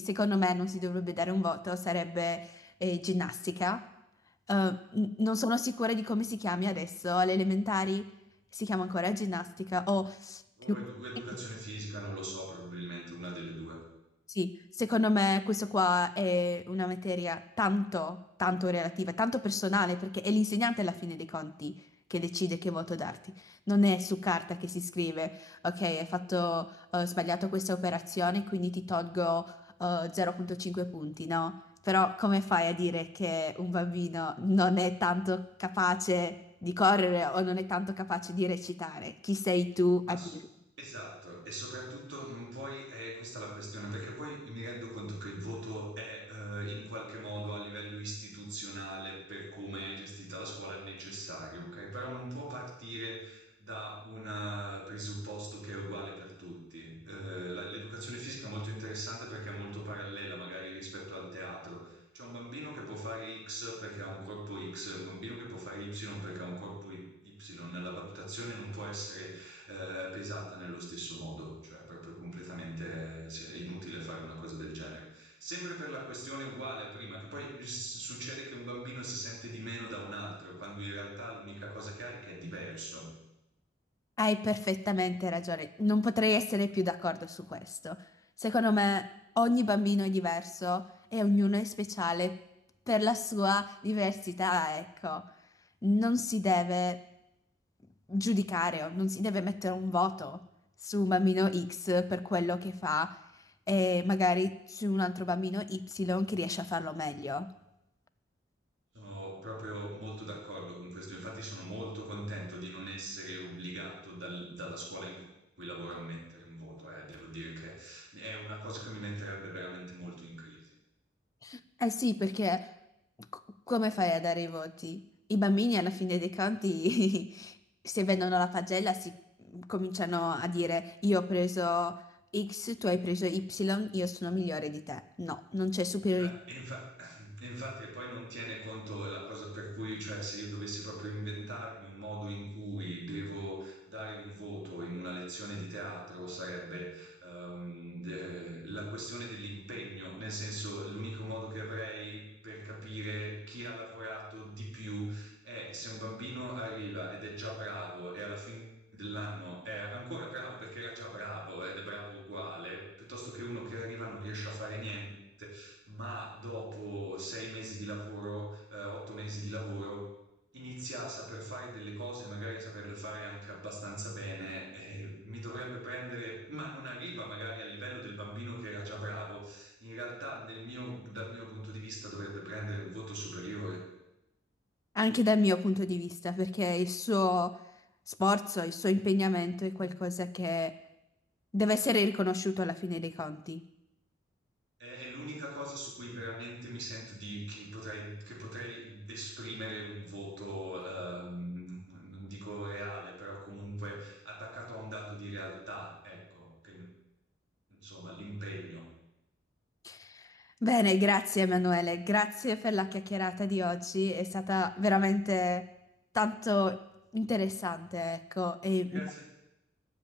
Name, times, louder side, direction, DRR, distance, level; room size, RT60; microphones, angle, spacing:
voice 1, 0.0-3.8 4.5-8.1 8.5-10.4 10.7-10.8 14.3-14.5 14.8-21.8 22.1-29.5 29.8-31.6 31.8-40.4 84.2-88.0 88.4-89.1 89.4-90.9 91.1-92.4 92.9-95.2 95.8-97.0 98.1-100.4 100.8-103.1 103.7-107.5 121.4-122.7 123.7-125.0 125.3-127.5 127.8-129.1 129.5-132.0 132.3-136.3 185.0-187.5 188.1-190.7 191.5-193.6 209.8-210.2 210.6-215.7 216.1-216.8 217.1-219.0, left 2 dB, 20° left, 14 dB, 0.4 m, -30 dB
voice 2, 10.6-13.8 40.1-40.3 40.8-83.1 108.9-115.2 115.6-120.7 136.2-165.1 165.4-170.1 170.5-183.8 194.8-206.9 207.7-208.9 218.8-219.2, right 1 dB, 80° right, -1 dB, 3.2 m, -41 dB
8.0 x 7.2 x 8.6 m, 0.89 s
head